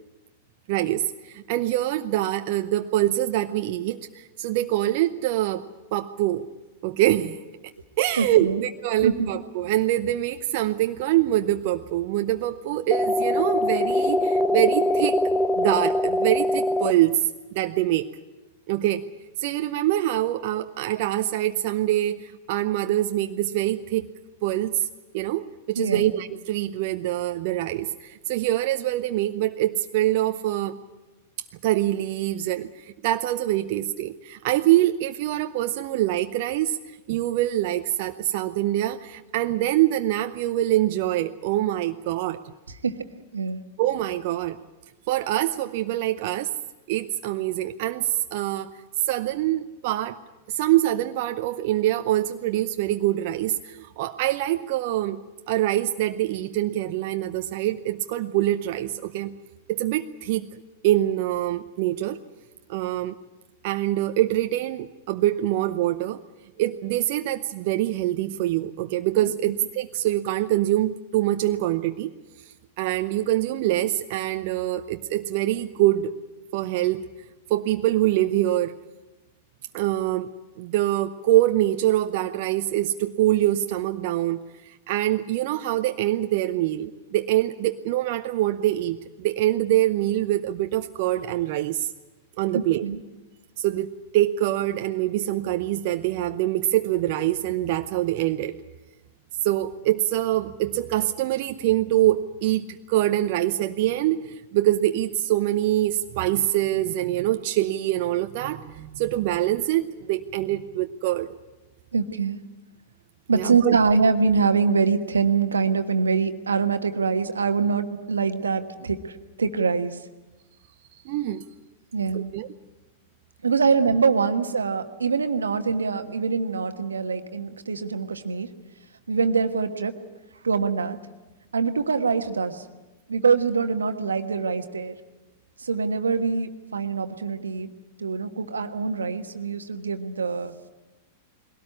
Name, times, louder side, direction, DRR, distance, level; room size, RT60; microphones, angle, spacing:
voice 1, 0.7-5.6 5.9-6.5 6.8-7.4 8.0-15.2 15.6-18.1 18.7-19.0 19.4-24.1 24.4-24.9 25.1-30.7 31.6-36.8 37.1-42.4 43.8-44.6 45.1-46.5 46.9-48.7 49.1-50.2 50.5-55.2 55.5-59.3 59.7-62.2 62.7-63.1 63.6-66.2 66.6-72.1 72.8-76.1 76.5-77.1 77.5-78.7 79.7-80.3 80.6-84.4 84.6-91.9 92.4-92.8 93.6-98.6 99.4-111.3 113.3-113.8 120.9-121.4 122.1-122.5, right 14 dB, 50° right, 7 dB, 0.8 m, -24 dB
voice 2, 8.2-8.6 9.0-9.3 25.8-26.1 42.8-43.1 43.3-43.7 69.2-69.5 92.5-93.0 111.9-112.4 113.3-120.0 121.9-122.4 123.4-128.5 129.1-129.9 130.4-131.0 131.5-132.7 133.1-134.9 135.6-137.7 138.0-140.5, right 5 dB, 80° right, 9 dB, 1.3 m, -24 dB
sound 1, 12.9-16.9, left 1 dB, 10° left, 1.0 m, -23 dB
21.0 x 17.5 x 9.9 m, 1.1 s
figure-of-eight pair, 100°, 0 cm